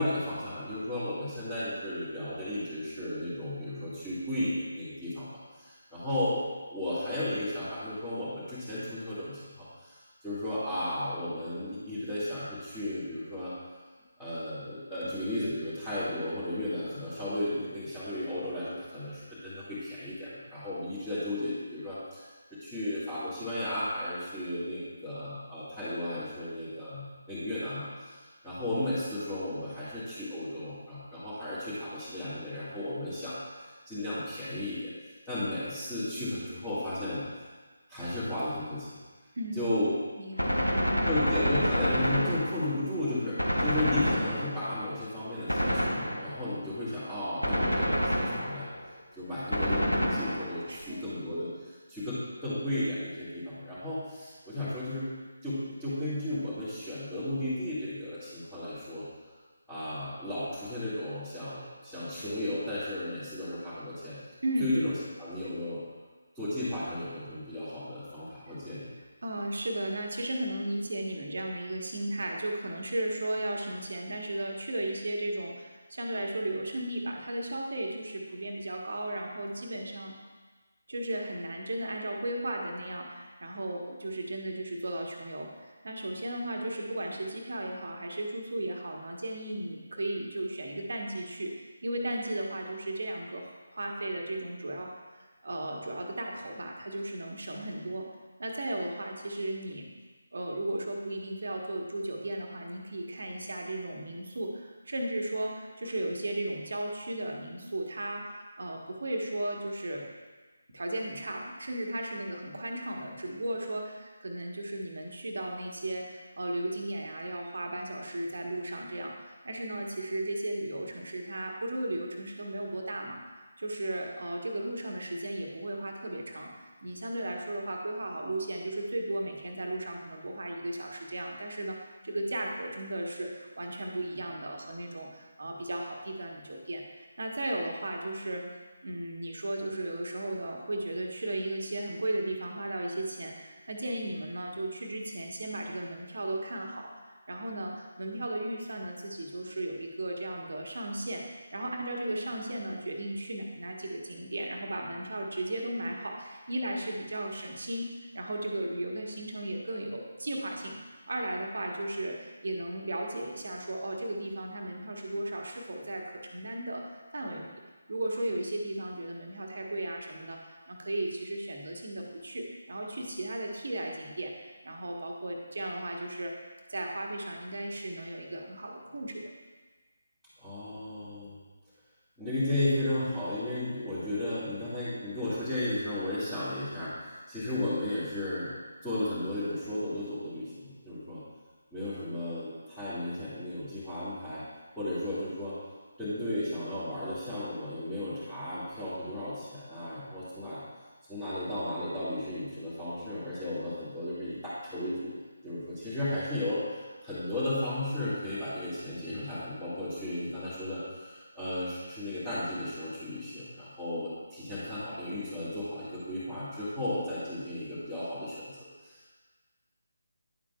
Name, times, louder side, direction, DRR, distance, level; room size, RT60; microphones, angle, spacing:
voice 1, 0.0-6.4 6.7-13.5 14.2-34.9 35.3-37.3 37.9-39.0 39.6-39.9 41.0-48.7 49.1-55.1 55.4-59.1 59.7-64.2 64.6-64.9 65.2-65.8 66.4-68.9 180.4-181.3 182.2-188.5 188.8-191.2 191.7-194.5 194.8-195.6 196.0-200.6 201.1-205.1 205.4-219.0, left 1 dB, 5° left, -19 dB, 2.0 m, -34 dB
voice 2, 40.2-41.1 50.7-51.0 64.4-64.7 69.2-80.1 80.9-94.9 95.4-98.1 98.4-99.9 100.3-110.1 110.7-123.2 123.6-138.4 138.8-146.9 147.3-157.9 158.1-167.6 167.9-176.3 176.7-179.3, right 1 dB, 55° right, 1 dB, 1.2 m, -35 dB
Gunshot gunfire, 40.4-42.9 43.4-44.8 45.5-46.5 47.4-48.8 49.5-50.7, equal, 90° left, 1.1 m, -28 dB
10.5 x 7.2 x 2.4 m, 1.3 s
figure-of-eight pair, 155°, 0 cm